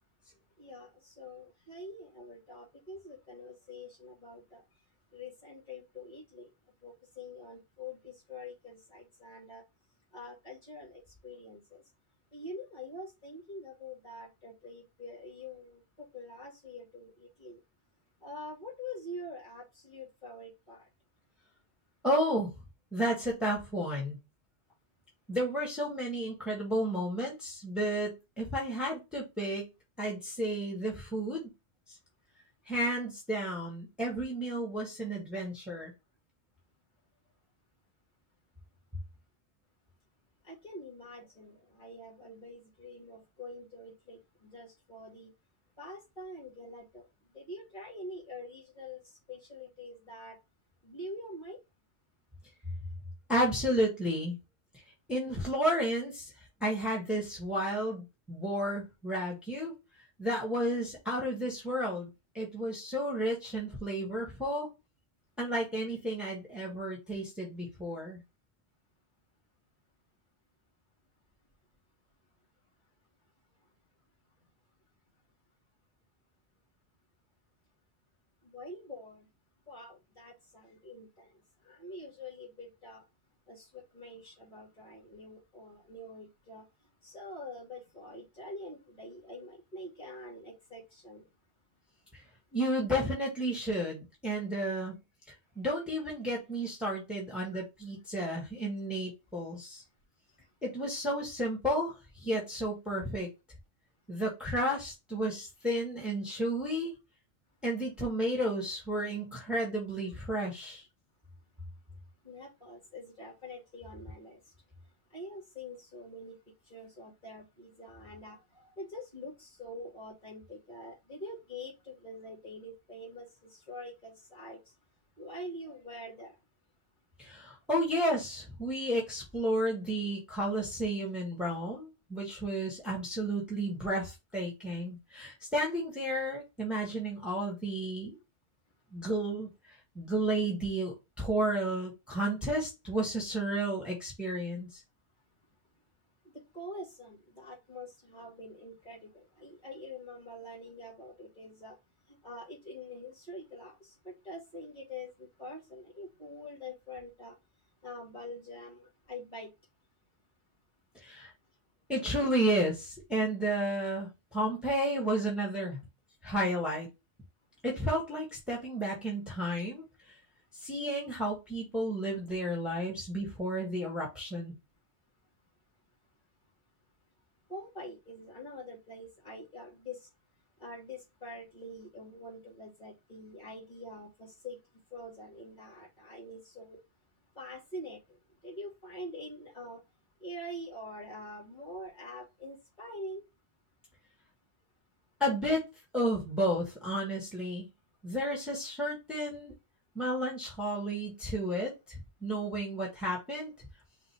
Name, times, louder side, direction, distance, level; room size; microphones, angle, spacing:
voice 1, 0.6-4.6 5.1-6.5 6.8-9.6 10.1-11.8 12.3-17.6 18.2-20.9 40.4-45.3 45.8-47.1 47.3-50.4 50.8-51.6 78.4-79.3 79.7-81.3 81.6-83.0 83.5-86.6 87.0-91.3 97.5-97.6 112.2-114.4 115.1-116.4 116.7-118.4 118.8-124.6 125.2-126.3 146.5-151.8 152.1-157.3 157.8-159.5 177.5-180.1 180.6-184.6 184.9-186.8 187.3-188.0 188.4-189.8 190.2-193.2, left 1 dB, 45° left, 2.7 m, -45 dB
voice 2, 22.0-22.5 22.9-24.2 25.3-29.7 30.0-31.5 32.7-35.9 53.3-54.4 55.1-56.3 56.6-59.7 60.2-62.1 62.3-64.7 65.4-68.2 92.5-95.0 95.5-99.8 100.6-101.9 102.2-103.3 104.1-106.9 107.6-110.8 127.2-138.1 138.9-139.5 139.9-144.7 161.0-161.3 161.9-165.8 166.2-166.9 167.6-169.8 170.6-174.5 195.2-195.6 195.9-197.7 198.0-199.5 199.9-201.7 202.2-203.5, right 1 dB, ahead, 1.6 m, -32 dB
5.7 x 2.7 x 3.4 m
omnidirectional pair, 1.1 m